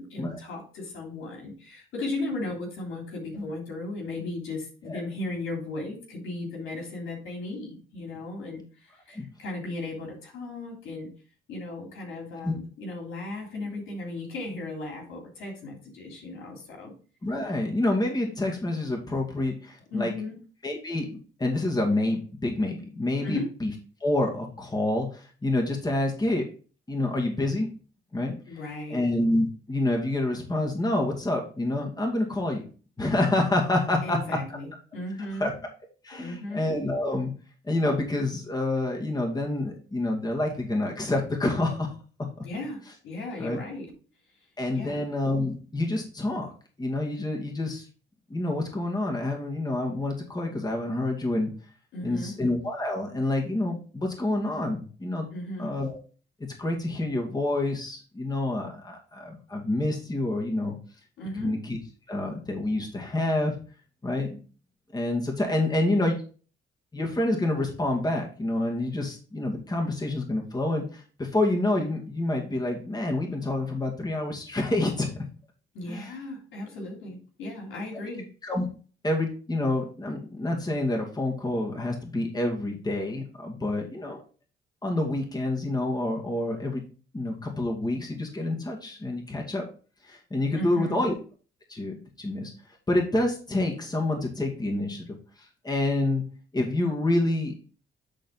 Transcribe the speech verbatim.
and Right. talk to someone because you never know what someone could be going through, and maybe just them Yeah. hearing your voice could be the medicine that they need, you know, and kind of being able to talk and, you know, kind of, um, you know, laugh and everything. I mean, you can't hear a laugh over text messages, you know, so, Right. um, You know, maybe a text message is appropriate. Like mhm, maybe, and this is a may big maybe, maybe mhm, before a call, you know, just to ask, hey, you know, are you busy? Right. right, And, you know, if you get a response, no, what's up? You know, I'm going to call you. exactly. Mhm, mhm, And, um, and, you know, because, uh, you know, then, you know, they're likely going to accept the call. yeah, yeah, you're Right. right. And Yeah, then, um, you just talk, you know, you just you just, you know, "What's going on? I haven't, you know, I wanted to call you because I haven't heard you in in s mhm, in a while." And, like, you know, "What's going on?" You know, mhm, uh, "It's great to hear your voice, you know, I I I've I've missed you," or, you know, the mhm, communication, uh, that we used to have, right? And so to and and, you know, your friend is gonna respond back, you know, and you just, you know, the conversation is gonna flow, and before you know, you you might be like, "Man, we've been talking for about three hours straight." yeah, absolutely. Yeah, I agree. Come every you know, I'm not saying that a phone call has to be every day, uh, but, you know, on the weekends, you know, or or every, you know, couple of weeks, you just get in touch and you catch up, and you could do it with Mhm, all your that you that you miss. But it does take someone to take the initiative, and if you really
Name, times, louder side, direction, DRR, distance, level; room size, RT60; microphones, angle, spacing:
voice 1, 0.0-11.1 11.5-16.9 19.9-20.4 23.2-23.5 28.5-29.0 34.0-35.5 36.2-36.6 42.4-43.9 44.7-45.0 51.9-52.4 55.3-55.7 61.2-61.5 75.7-78.2 90.5-91.0, left 2 dB, 85° left, 0 dB, 3.4 m, -36 dB
voice 2, 17.2-20.1 20.6-23.7 24.0-26.5 26.9-27.7 28.1-28.4 28.9-32.7 33.0-34.4 35.4-35.5 36.0-37.3 37.6-42.5 43.4-43.6 44.6-46.5 46.8-47.9 48.3-51.5 52.0-55.3 55.6-56.0 56.4-60.8 61.4-61.8 62.1-63.6 64.0-64.4 64.9-66.2 66.9-75.3 75.9-76.1 78.4-78.6 79.0-84.2 84.8-86.8 87.1-89.6 90.0-91.1 91.7-92.5 92.9-96.3 96.5-97.5, left 2 dB, 20° left, 0 dB, 2.3 m, -28 dB
10.0 x 4.1 x 4.0 m, 0.38 s
cardioid pair, 90°, 20 cm